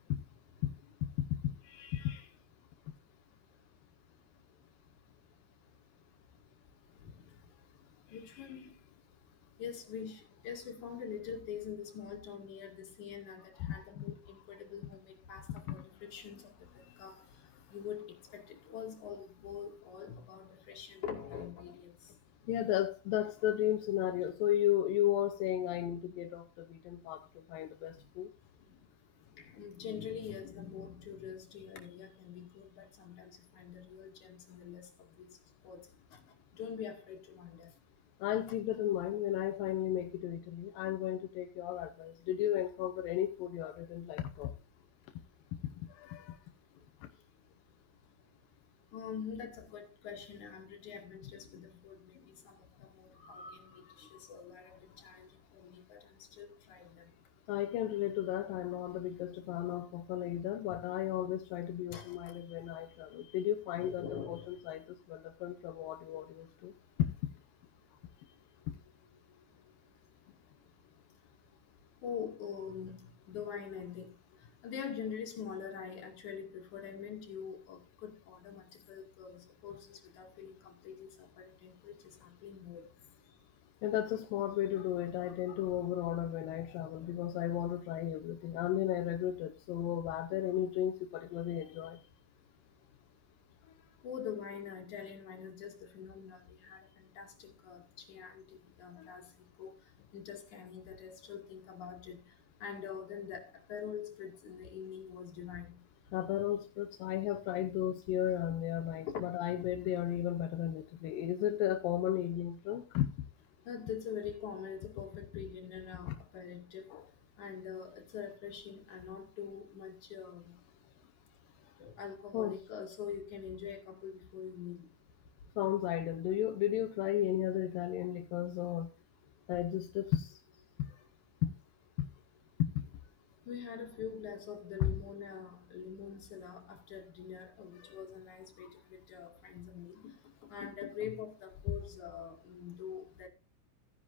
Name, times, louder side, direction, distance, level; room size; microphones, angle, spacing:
voice 1, 1.4-2.3 8.4-8.5 13.6-14.1 15.7-15.8 16.8-17.0 22.5-28.3 38.2-44.5 45.9-46.4 57.5-66.7 83.8-92.0 99.0-99.1 106.1-113.1 116.1-116.2 116.9-117.1 122.3-122.6 125.6-128.9 129.5-130.3 131.4-131.5 132.6-132.8 134.8-135.0 137.8-138.0 138.6-138.7 141.7-141.8, left 12 dB, 85° left, 2.5 m, -34 dB
voice 2, 8.1-8.7 9.6-16.5 16.8-17.2 17.7-21.9 28.0-28.1 29.4-34.9 35.2-35.4 35.6-35.9 36.1-36.2 36.5-37.7 48.9-52.0 52.2-55.3 55.5-57.1 61.9-62.2 63.7-64.5 72.0-73.0 73.3-74.1 74.6-82.0 82.2-82.9 94.0-96.9 97.2-98.5 98.8-99.2 99.6-99.7 100.1-102.2 102.6-105.7 109.1-109.3 109.6-109.7 113.7-116.9 117.4-120.4 121.8-124.9 133.5-138.8 139.1-140.0 140.5-143.3, left 8 dB, 60° left, 3.8 m, -44 dB
16.0 x 9.9 x 2.6 m
omnidirectional pair, 4.0 m